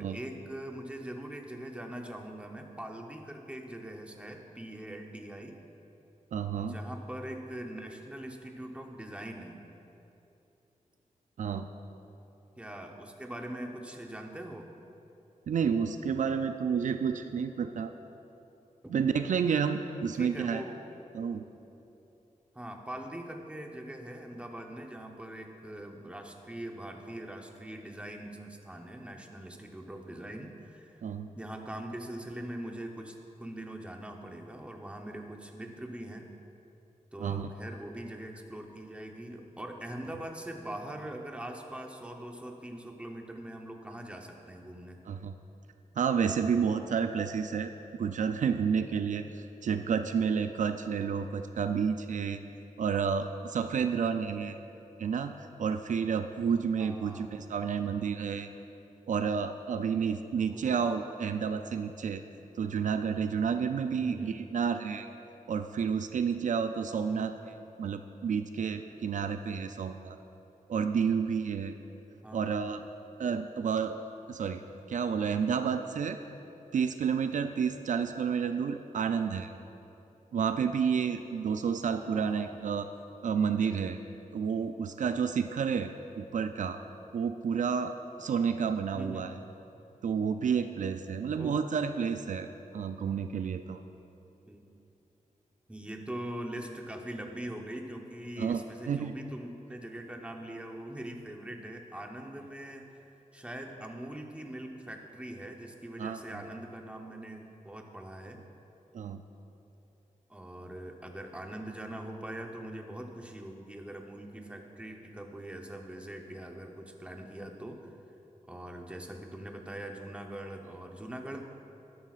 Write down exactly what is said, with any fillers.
हम्म। एक अ, मुझे जरूर एक जगह जाना चाहूंगा मैं, पालदी करके एक जगह है शायद, P A L D I, हाँ जहां पर एक नेशनल इंस्टीट्यूट ऑफ डिजाइन है। हाँ। क्या उसके बारे में कुछ जानते हो? नहीं, उसके बारे में तो मुझे कुछ नहीं पता। पे देख लेंगे हम, उसमें ठीक है क्या है। वो, हाँ। हाँ पालदी करके जगह है अहमदाबाद में, जहाँ पर एक अ, राष्ट्रीय भारतीय राष्ट्रीय डिजाइन संस्थान है, नेशनल इंस्टीट्यूट ऑफ डिजाइन। हाँ। यहाँ काम के सिलसिले में मुझे कुछ उन दिनों जाना पड़ेगा, और वहाँ मेरे कुछ मित्र भी हैं। हाँ। तो हाँ। खैर वो भी जगह एक्सप्लोर की जाएगी। और अहमदाबाद से बाहर अगर आसपास सौ दो सौ तीन सौ किलोमीटर में हम लोग कहाँ जा सकते हैं घूमने? हाँ। हाँ। हाँ, वैसे भी बहुत सारे प्लेसेस है गुजरात में घूमने के लिए। जैसे कच्छ में ले कच्छ ले लो, कच्छ का बीच है, और अ, सफेद रण है है ना। और फिर अ, भुज में भुज में हाँ स्वामीनारायण मंदिर है। और अ, अभी नी, नीचे आओ, अहमदाबाद से नीचे तो जूनागढ़ है, जूनागढ़ में भी हम्म। गिरनार है। और फिर उसके नीचे आओ तो सोमनाथ है, मतलब बीच के किनारे पे है सोमनाथ। और दीव भी है। और हाँ सॉरी, क्या बोला, अहमदाबाद से तीस किलोमीटर, तीस चालीस किलोमीटर दूर आनंद है। वहाँ पे भी ये दो सौ साल पुराना एक अ, अ, मंदिर है। वो उसका जो शिखर है ऊपर का, वो पूरा सोने का बना हम्म हुआ है। हम्म। तो वो भी एक प्लेस है, मतलब बहुत सारे ओह, प्लेस है अ, घूमने के लिए तो। ये तो लिस्ट काफी लंबी हो गई, क्योंकि हाँ। इसमें से जो भी तुमने जगह का नाम लिया वो मेरी फेवरेट है। आनंद में शायद अमूल की मिल्क फैक्ट्री है, जिसकी वजह से हाँ। आनंद का नाम मैंने बहुत पढ़ा है। हाँ। और अगर आनंद जाना हो पाया तो मुझे बहुत खुशी होगी, अगर अमूल की फैक्ट्री का कोई ऐसा विजिट या अगर कुछ प्लान किया तो। और जैसा कि तुमने बताया जूनागढ़, और जूनागढ़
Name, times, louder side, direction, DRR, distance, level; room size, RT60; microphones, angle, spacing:
voice 1, 0.0-5.6 6.6-9.6 12.6-14.7 18.8-19.0 20.1-20.7 22.5-31.0 31.4-36.3 37.1-45.0 51.0-51.3 56.8-57.4 60.5-60.8 64.0-64.4 67.1-67.4 72.2-72.8 81.9-82.6 88.9-89.3 91.3-91.6 94.5-94.6 95.7-108.4 110.3-117.9 118.5-121.4, right 1 dB, 10° right, 2 dB, 0.8 m, -42 dB
voice 2, 6.3-6.8 11.4-11.7 15.5-17.9 18.9-20.6 21.1-21.4 31.0-31.3 37.2-37.5 45.1-45.3 46.0-47.7 48.0-52.4 52.8-54.6 55.0-55.3 55.6-58.5 59.1-62.2 62.6-65.1 65.5-67.3 67.8-70.2 70.7-71.7 72.3-72.8 73.2-74.0 74.3-74.6 74.9-76.2 76.7-79.5 80.3-82.9 83.2-84.0 84.3-86.8 87.1-89.3 90.0-92.5 92.7-93.8 98.4-99.1 106.0-106.4 108.9-109.2, right 6 dB, 65° right, 8 dB, 0.4 m, -30 dB
11.5 x 11.5 x 2.5 m, 2.9 s
wide cardioid pair, 105°, 14 cm